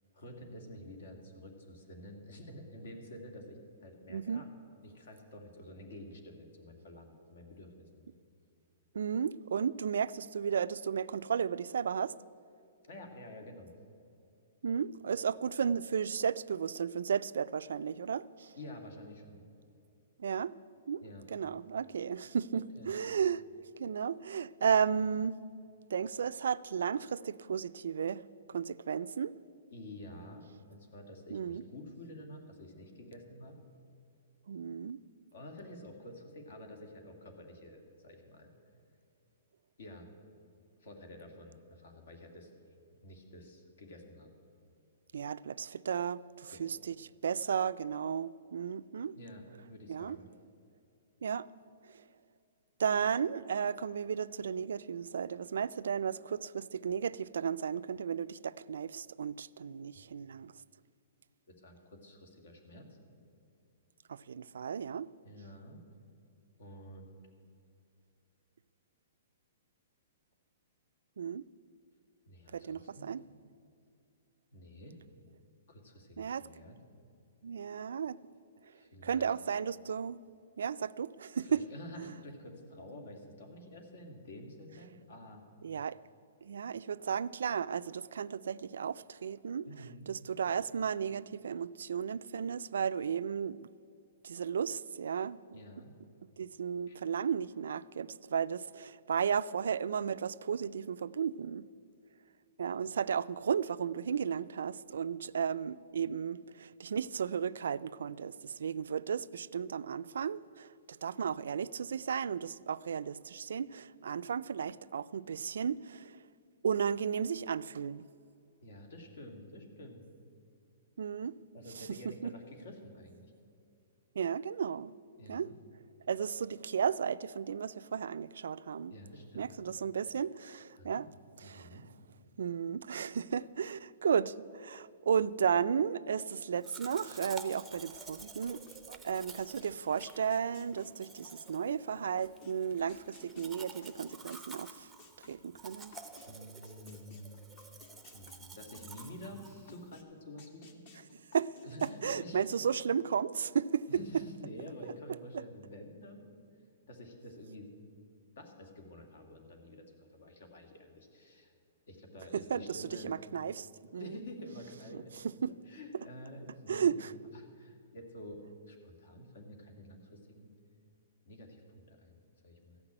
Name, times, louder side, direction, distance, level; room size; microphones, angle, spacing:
voice 1, 0.1-4.5 4.8-8.0 12.9-13.7 18.5-19.4 21.0-21.3 22.5-23.0 29.7-33.6 35.3-38.5 39.8-40.1 40.8-42.5 43.0-44.3 46.5-46.9 49.1-50.3 59.9-60.0 61.6-62.9 65.2-65.8 66.6-67.1 72.3-73.1 74.5-75.0 75.7-76.8 78.7-79.3 81.4-85.4 89.6-90.1 95.5-95.9 96.9-97.0 118.6-120.0 121.5-123.3 125.2-125.6 128.9-129.5 130.8-131.1 131.4-131.9 145.9-146.0 146.3-147.3 148.1-150.8 151.6-152.6 153.9-156.3 156.9-157.7 158.4-161.5 161.9-163.2 163.8-167.0 167.3-170.5 171.3-172.8, left 1 dB, 65° left, 2.2 m, -49 dB
voice 2, 4.1-4.4 8.9-12.1 14.6-18.5 20.2-20.5 20.9-21.0 21.3-23.4 23.8-25.3 25.9-29.3 31.3-31.6 34.5-35.0 45.1-46.9 47.2-49.1 49.9-50.2 51.2-51.5 52.8-60.5 64.1-65.1 71.2-71.4 72.5-73.2 76.2-76.5 77.4-78.2 79.0-80.2 80.6-81.6 82.0-82.1 85.6-86.0 86.4-89.7 90.1-93.7 94.2-95.4 96.4-101.7 102.6-110.7 111.0-116.2 116.6-118.0 121.0-121.3 121.8-122.3 124.2-124.9 125.3-125.5 126.1-128.9 129.4-131.1 131.4-131.7 132.4-138.6 138.9-144.9 145.3-145.9 151.3-151.5 151.8-153.9 162.3-163.7 163.9-164.2 165.4-165.5 166.7-167.1, right 7 dB, 85° right, 0.3 m, -34 dB
Domestic sounds home sounds, 136.6-150.0, right 4 dB, 5° right, 0.6 m, -51 dB
sound 1, 137.0-138.8 139.1-146.3 146.6-150.0 150.4-152.3, left 4 dB, 35° left, 1.2 m, -57 dB
14.5 x 6.0 x 9.8 m
hypercardioid pair, 170°, 0 cm